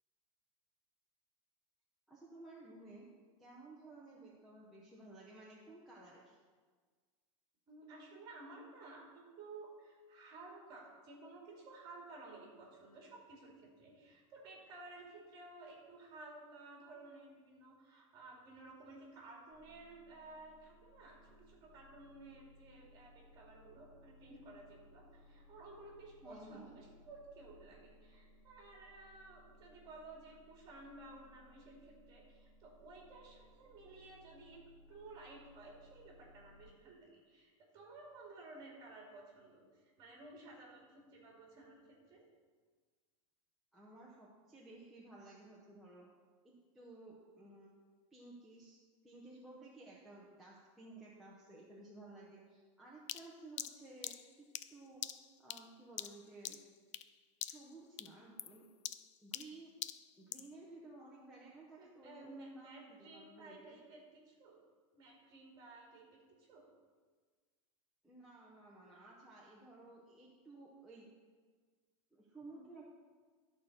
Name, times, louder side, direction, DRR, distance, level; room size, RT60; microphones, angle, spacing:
voice 1, 2.1-3.1 3.4-6.4 26.2-26.7 43.7-46.1 46.4-47.7 48.1-48.8 49.0-56.6 57.4-58.7 59.2-59.8 60.2-63.6 68.0-71.1 72.1-72.8, right 2 dB, ahead, -7 dB, 0.8 m, -55 dB
voice 2, 7.7-34.6 34.9-42.2 61.8-64.6 64.9-66.7, right 2 dB, 25° right, -2 dB, 2.4 m, -55 dB
sound 1, 19.5-36.6, left 1 dB, 15° left, 2.9 m, -63 dB
sound 2, 53.1-57.1 57.4-57.7 58.0-60.5, left 12 dB, 65° left, 0.4 m, -45 dB
11.5 x 4.4 x 6.5 m, 1.5 s
supercardioid pair, 170°, 16 cm